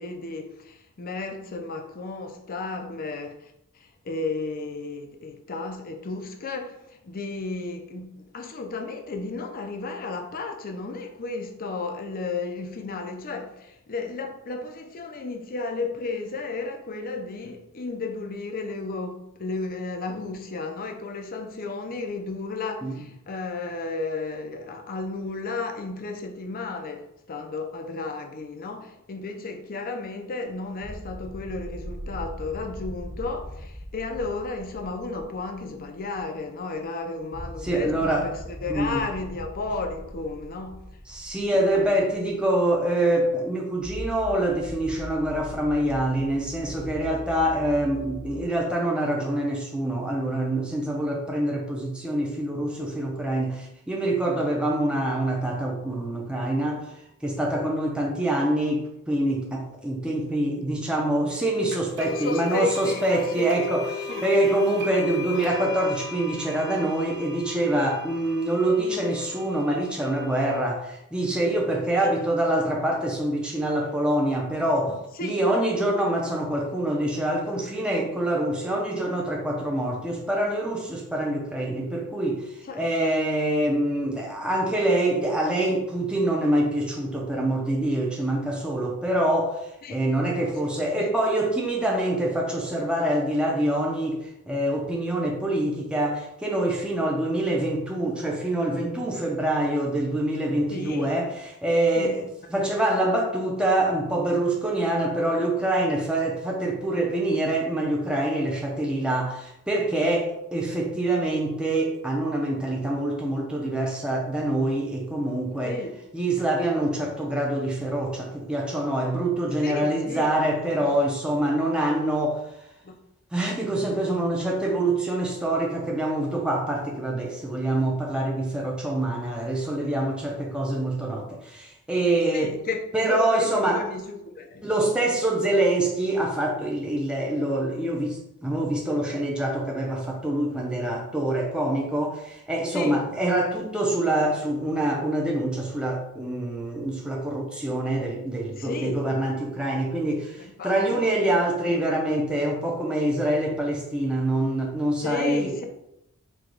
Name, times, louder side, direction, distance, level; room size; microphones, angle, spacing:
voice 1, 0.0-3.5 3.8-40.8 41.5-41.9 61.9-63.5 64.1-64.5 72.0-72.1 75.2-75.4 82.7-83.1 89.8-90.0 90.4-90.6 91.0-91.1 100.7-101.1 102.0-102.2 115.6-115.9 116.4-116.5 119.6-120.3 120.7-120.9 122.8-122.9 132.3-134.7 142.7-143.0 148.6-149.0 150.4-151.0 155.0-155.7, left 3 dB, 40° left, 0.5 m, -33 dB
sound 1, 30.7-36.8 37.2-42.4 42.7-42.9 43.8-48.5, equal, 75° right, 1.2 m, -40 dB
voice 2, 37.6-38.3 38.7-39.0 41.1-56.9 57.2-115.8 116.1-122.4 123.3-132.5 132.9-133.8 134.6-155.7, right 1 dB, 5° right, 0.5 m, -25 dB
sound 2, 61.7-70.6, left 3 dB, 55° right, 0.9 m, -37 dB
4.7 x 2.3 x 3.8 m
head